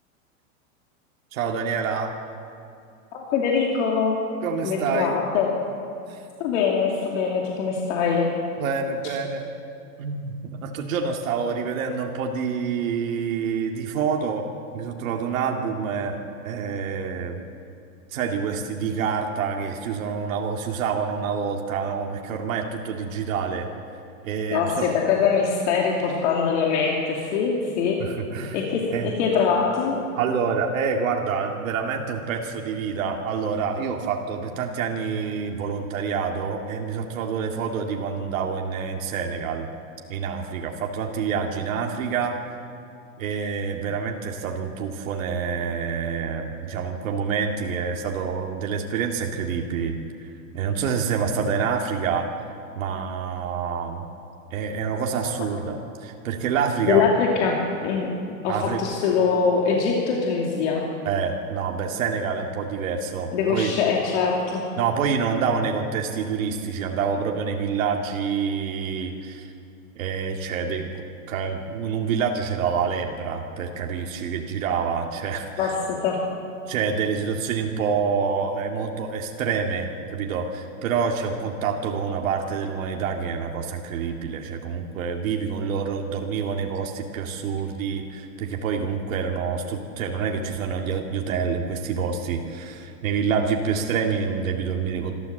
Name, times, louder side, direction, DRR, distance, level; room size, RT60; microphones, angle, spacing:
voice 1, 1.3-2.1 4.4-5.2 6.1-6.2 8.6-9.5 10.0-14.4 14.7-16.2 16.4-17.4 18.1-23.7 24.2-24.9 28.0-28.6 28.9-29.1 30.2-39.7 40.1-42.4 43.2-50.3 50.5-52.3 52.8-54.1 54.5-57.1 58.5-58.8 61.1-63.7 64.8-69.5 70.0-75.5 76.7-95.1, right 6 dB, 65° right, 2 dB, 2.2 m, -27 dB
voice 2, 3.1-4.2 4.6-5.5 6.4-8.3 24.5-28.0 28.5-30.0 56.8-58.1 58.4-60.9 63.3-64.7 75.6-76.2, left 5 dB, 55° left, -1 dB, 2.6 m, -23 dB
25.5 x 13.0 x 7.8 m, 2.5 s
supercardioid pair, 160°, 42 cm